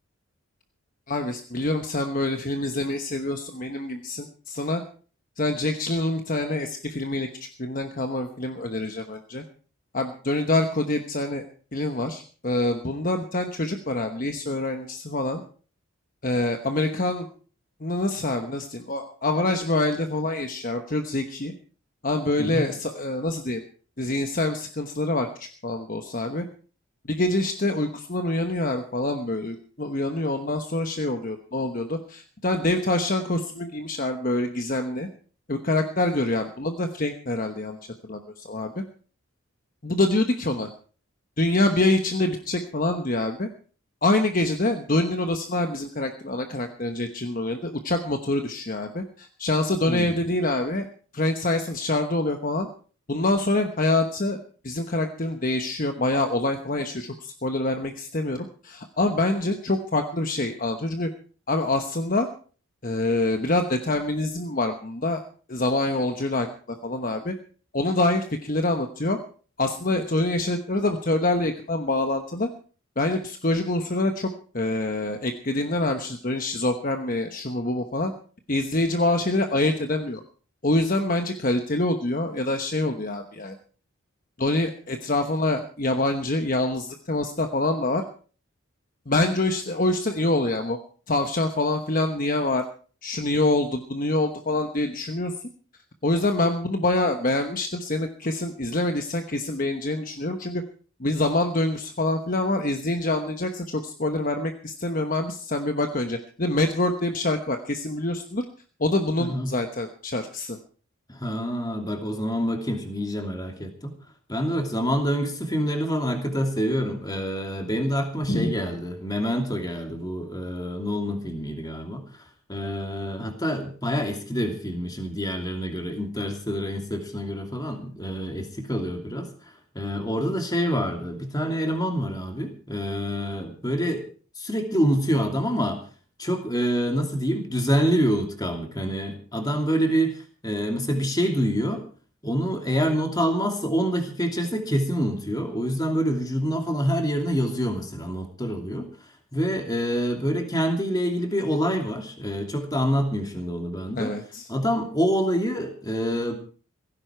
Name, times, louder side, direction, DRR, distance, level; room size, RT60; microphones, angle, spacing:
voice 1, 1.1-4.8 5.4-9.4 9.9-11.4 11.7-15.4 16.2-17.3 17.8-21.5 22.0-23.6 24.0-26.4 27.1-35.1 35.5-37.8 38.0-38.8 39.8-40.7 41.4-43.5 44.0-50.9 51.1-52.7 53.1-54.4 54.6-61.1 61.5-62.3 62.8-65.2 65.5-67.3 67.7-69.2 69.6-72.5 73.0-78.1 78.5-80.2 80.6-83.6 84.4-88.0 89.1-90.8 91.1-92.7 93.0-95.3 96.0-100.6 101.0-108.5 108.8-110.6 118.3-118.6 154.0-154.5, left 2 dB, 40° left, 6 dB, 1.1 m, -26 dB
voice 2, 49.9-50.2 109.2-109.5 111.1-113.9 114.3-122.0 122.5-129.3 129.7-134.0 134.4-135.8 136.2-141.8 142.2-148.9 149.3-154.1 154.5-156.4, equal, 20° left, 4 dB, 2.7 m, -26 dB
17.0 x 15.0 x 4.6 m, 0.41 s
head